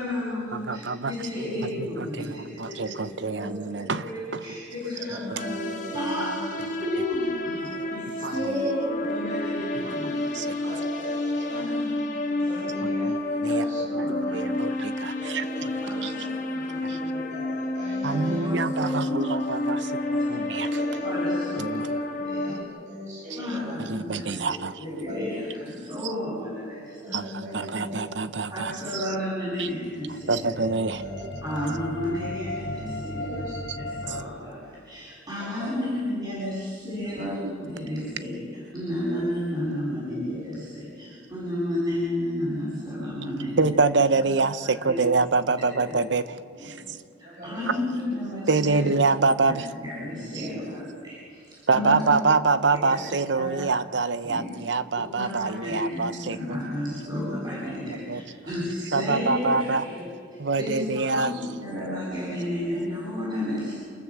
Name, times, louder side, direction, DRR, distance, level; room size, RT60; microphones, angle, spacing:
voice 1, 0.0-2.9 3.4-3.5 3.8-5.5 5.9-10.8 11.5-12.7 13.3-14.6 15.8-17.5 18.4-19.1 19.6-20.3 21.0-22.6 23.4-24.5 24.8-27.2 27.5-27.7 28.5-30.5 31.4-33.4 33.8-43.7 44.8-45.0 45.8-45.9 46.6-46.7 47.2-48.8 49.8-52.0 53.4-53.5 54.2-54.4 54.9-55.3 55.6-56.1 56.4-59.9 60.3-63.8, left 1 dB, 20° right, -8 dB, 7.8 m, -32 dB
voice 2, 0.5-1.1 1.8-4.4 5.3-5.4 8.2-8.5 9.8-10.0 10.3-10.8 12.8-16.1 16.8-17.1 18.0-20.0 20.3-20.8 21.6-21.9 23.8-24.8 27.1-29.1 29.6-29.7 30.3-31.0 33.7-33.8 34.1-34.2 37.4-37.5 43.6-47.0 48.5-49.7 50.3-50.5 51.7-56.6 58.1-58.2 58.9-59.8 60.4-61.3, right 4 dB, 70° right, 13 dB, 0.9 m, -26 dB
voice 3, 3.0-3.7 5.1-6.4 6.7-6.8 8.4-8.7 10.6-11.8 12.5-13.8 14.1-14.4 15.1-16.3 17.0-18.9 20.2-21.3 22.3-22.6 22.9-23.8 25.1-25.4 27.0-28.1 30.6-31.8 32.7-32.9 33.2-33.6 35.4-35.9 37.0-37.4 39.1-39.3 47.2-47.8 50.4-50.9 51.9-52.2 57.1-57.8 62.7-62.9, equal, 40° right, -3 dB, 7.7 m, -39 dB
sound 1, 5.4-22.6, left 1 dB, 40° left, 2.1 m, -29 dB
sound 2, 29.9-34.2, left 1 dB, 60° left, 1.4 m, -36 dB
28.5 x 14.0 x 7.5 m, 2.3 s
head